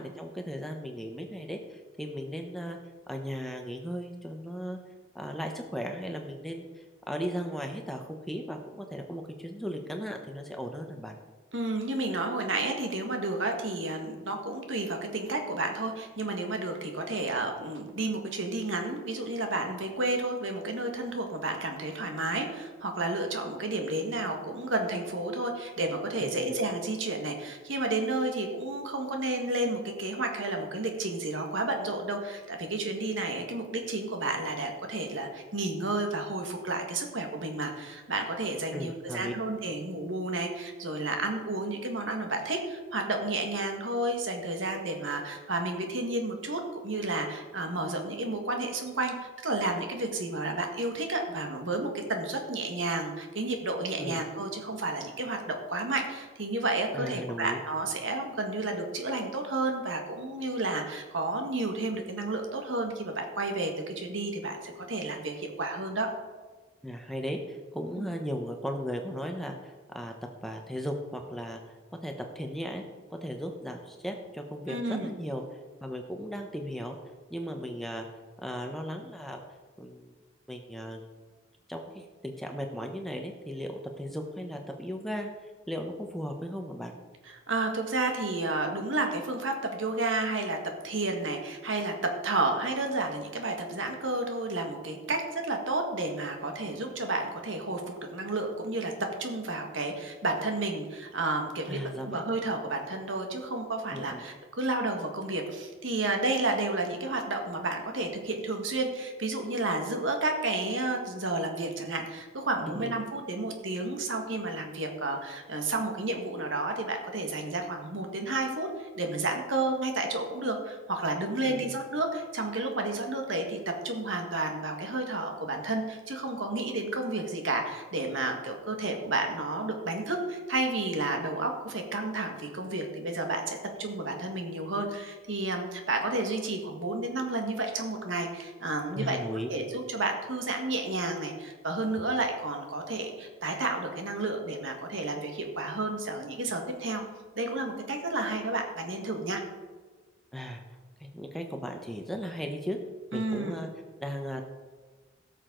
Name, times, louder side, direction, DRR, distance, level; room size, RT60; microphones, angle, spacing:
voice 1, 0.0-2.8 3.1-4.8 5.1-11.2 26.2-26.5 38.7-39.3 54.0-54.2 56.9-57.6 66.8-70.1 70.4-71.6 72.0-72.8 73.1-75.4 75.8-77.0 77.3-78.0 78.4-79.4 79.8-80.1 80.5-81.1 81.7-86.9 101.7-102.2 103.9-104.2 112.7-112.9 121.4-121.7 138.9-139.5 150.3-150.6 151.0-152.8 153.1-153.7 154.0-154.5, equal, ahead, 3 dB, 0.9 m, -36 dB
voice 2, 11.5-49.1 49.4-66.1 68.0-68.1 74.7-75.1 87.5-90.6 90.8-98.9 99.2-101.8 102.1-139.2 139.5-147.0 147.3-149.4 153.1-153.6, right 2 dB, 75° right, 3 dB, 1.7 m, -31 dB
17.0 x 6.7 x 3.9 m, 1.4 s
head